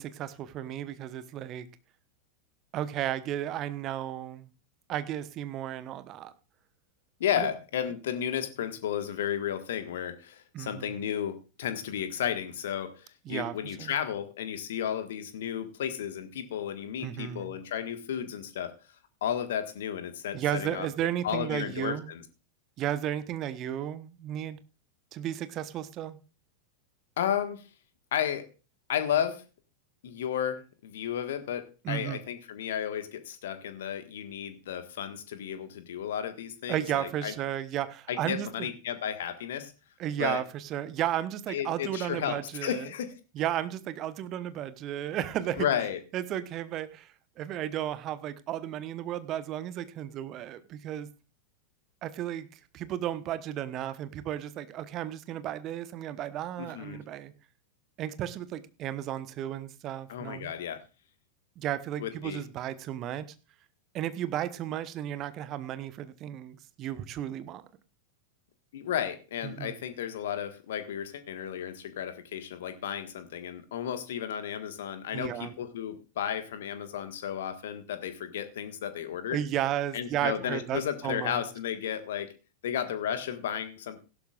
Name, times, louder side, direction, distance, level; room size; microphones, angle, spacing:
voice 1, 0.0-1.7 2.7-4.5 4.9-6.3 7.4-7.5 10.5-10.9 13.2-13.9 17.0-17.5 20.3-22.1 22.8-24.6 25.1-26.2 31.8-32.2 36.7-38.7 40.0-42.9 43.3-45.7 46.1-51.1 52.0-57.3 58.0-60.5 61.6-63.3 63.9-67.6 69.4-69.8 75.1-75.5 79.3-81.4, right 11 dB, 35° right, 1.0 m, -34 dB
voice 2, 7.2-18.7 19.2-20.9 21.2-22.2 27.2-27.6 28.1-28.5 28.9-29.4 30.0-37.3 38.1-39.7 40.2-40.4 41.5-43.2 45.6-46.0 56.6-57.0 60.1-60.8 62.0-62.4 68.7-79.4 79.9-82.3 82.6-84.0, left 9 dB, 60° left, 1.5 m, -33 dB
16.5 x 11.5 x 2.4 m
figure-of-eight pair, 90°, 0 cm